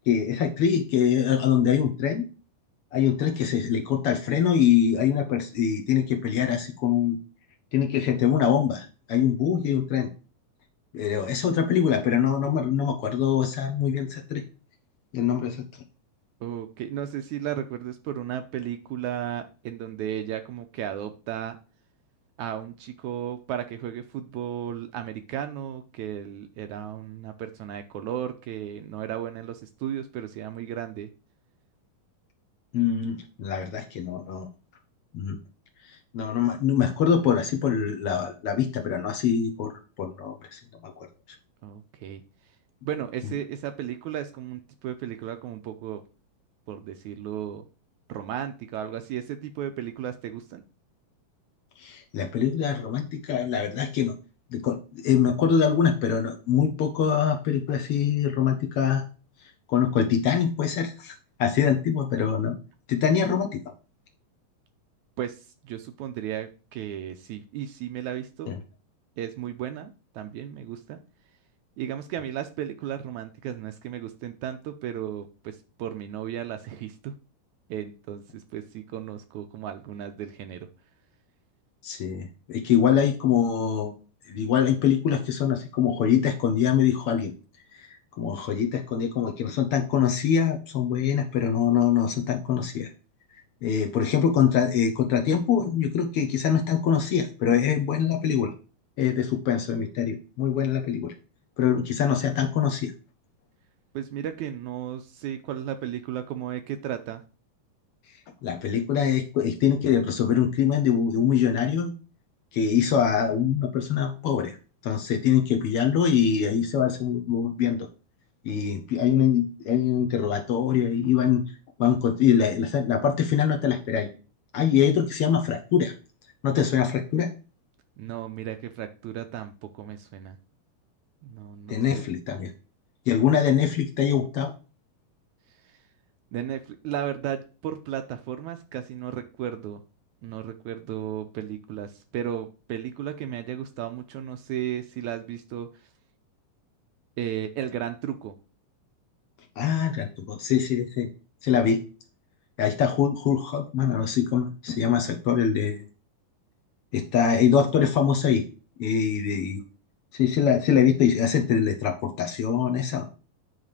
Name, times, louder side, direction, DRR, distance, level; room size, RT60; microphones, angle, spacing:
voice 1, 0.1-2.2 2.9-7.2 7.7-10.1 10.9-14.4 15.1-15.6 32.7-34.5 35.1-35.4 36.1-41.1 51.8-54.1 54.5-59.0 59.7-62.6 62.9-63.5 68.5-68.6 81.8-83.9 84.3-87.3 87.7-92.9 93.6-98.5 99.0-101.1 101.6-102.9 108.4-111.9 112.5-114.6 114.8-117.8 118.4-121.4 121.8-124.1 124.5-125.9 126.4-127.3 131.7-132.5 133.1-134.5 149.6-151.1 151.4-151.8 152.6-155.8 156.9-158.4 158.8-159.6 160.1-163.1, left 8 dB, 80° left, 4 dB, 1.3 m, -24 dB
voice 2, 16.4-21.6 22.4-31.1 41.6-42.2 42.8-46.0 46.7-47.7 48.1-50.6 65.2-68.5 69.2-71.0 71.8-77.1 77.7-80.7 103.9-107.2 128.0-130.4 131.2-132.0 136.3-139.8 140.2-145.7 147.2-148.3, right 10 dB, 80° right, 8 dB, 1.8 m, -34 dB
9.1 x 3.2 x 6.6 m, 0.33 s
omnidirectional pair, 3.8 m